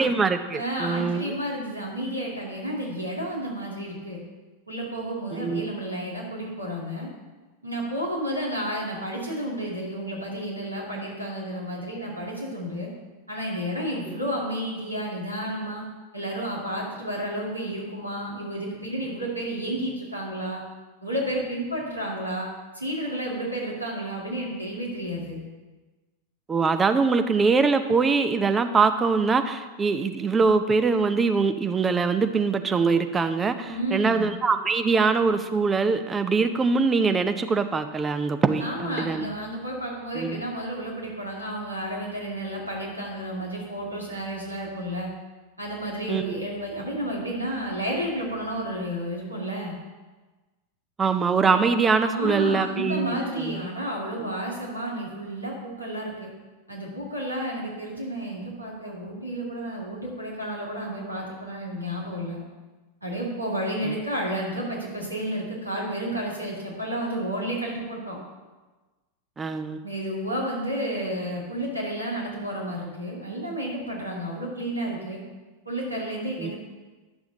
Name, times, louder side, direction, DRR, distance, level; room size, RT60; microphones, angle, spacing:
voice 1, 0.0-1.3 5.4-5.7 14.1-14.2 26.5-39.3 40.1-40.4 46.1-46.4 51.0-53.6 63.9-64.0 69.4-69.8 76.4-76.5, right 4 dB, 15° right, 8 dB, 0.6 m, -23 dB
voice 2, 0.5-4.2 4.7-7.1 7.6-12.9 13.3-15.8 16.1-20.6 21.0-22.5 22.7-25.4 33.6-34.3 38.6-45.1 45.6-49.7 51.5-51.6 52.0-56.3 56.7-62.4 63.0-68.2 69.8-75.2 75.6-76.5, right 1 dB, 85° right, -3 dB, 2.4 m, -31 dB
10.5 x 7.0 x 4.0 m, 1.2 s
figure-of-eight pair, 90°, 0 cm